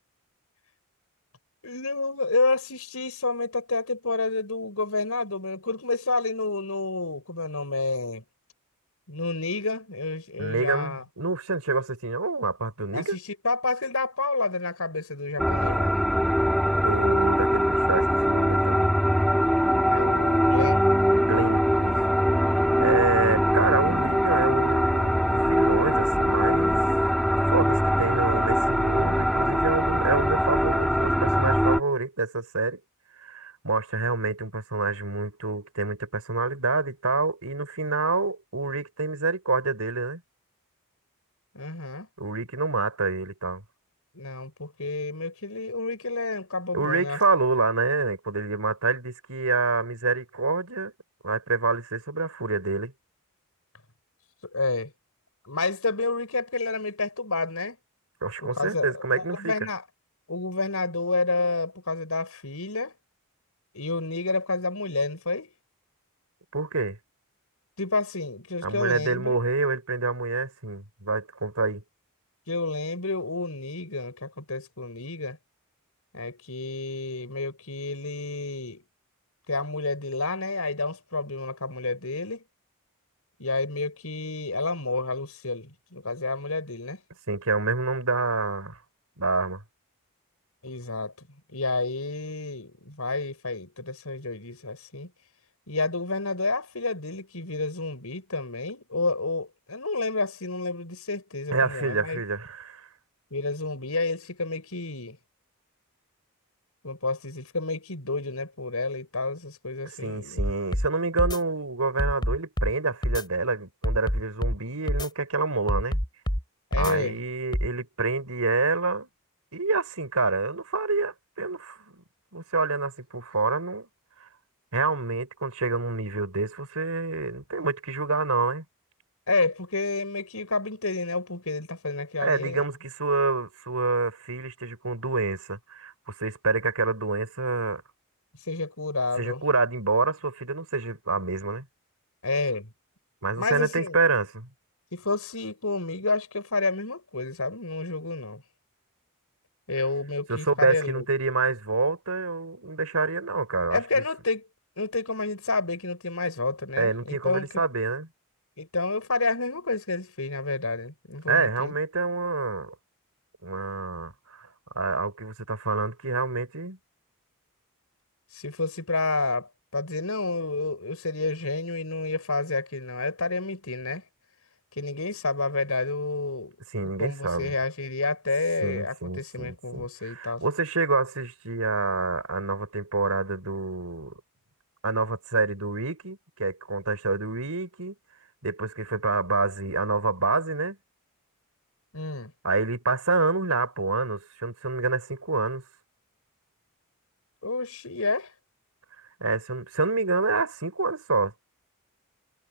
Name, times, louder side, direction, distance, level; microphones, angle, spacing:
voice 1, 1.6-8.2 9.1-11.0 12.9-16.0 19.9-20.8 41.5-42.1 44.1-47.2 54.4-54.9 55.4-57.8 58.4-59.8 60.3-62.9 63.7-65.5 67.8-69.4 72.5-75.4 76.1-78.8 79.5-82.4 83.4-87.0 90.6-91.1 91.5-95.1 95.7-102.2 103.3-105.2 106.8-110.4 116.7-117.2 129.3-132.7 138.4-139.4 142.2-142.7 143.4-144.0 144.9-148.4 149.7-151.1 153.7-154.5 154.8-157.5 158.6-161.7 168.3-174.0 174.8-176.6 177.0-180.4 191.9-192.3 197.4-198.3, left 3 dB, 80° left, 5.6 m, -29 dB
voice 2, 10.4-13.2 16.8-18.9 21.2-22.0 22.4-26.8 27.4-32.8 33.2-40.2 42.2-43.6 46.7-50.9 51.2-52.9 58.2-59.5 66.5-67.0 68.6-71.8 87.3-88.8 89.2-89.6 101.5-102.9 110.0-116.0 116.8-119.1 119.5-122.0 122.3-123.9 124.7-128.6 132.2-137.8 139.2-141.7 143.2-144.5 150.3-154.0 156.8-158.1 161.3-162.7 163.4-164.4 164.7-166.8 176.7-177.5 178.6-184.1 184.8-187.9 188.4-190.8 192.4-195.6 199.2-201.4, right 3 dB, 90° right, 4.7 m, -27 dB
sound 1, 15.4-31.8, equal, ahead, 2.2 m, -22 dB
sound 2, 110.4-110.9 111.2-111.4 112.0-112.7 113.0-113.2 113.8-114.6 114.9-115.1 115.7-116.4 116.7-116.9 117.5-117.7, equal, 20° left, 3.8 m, -26 dB
head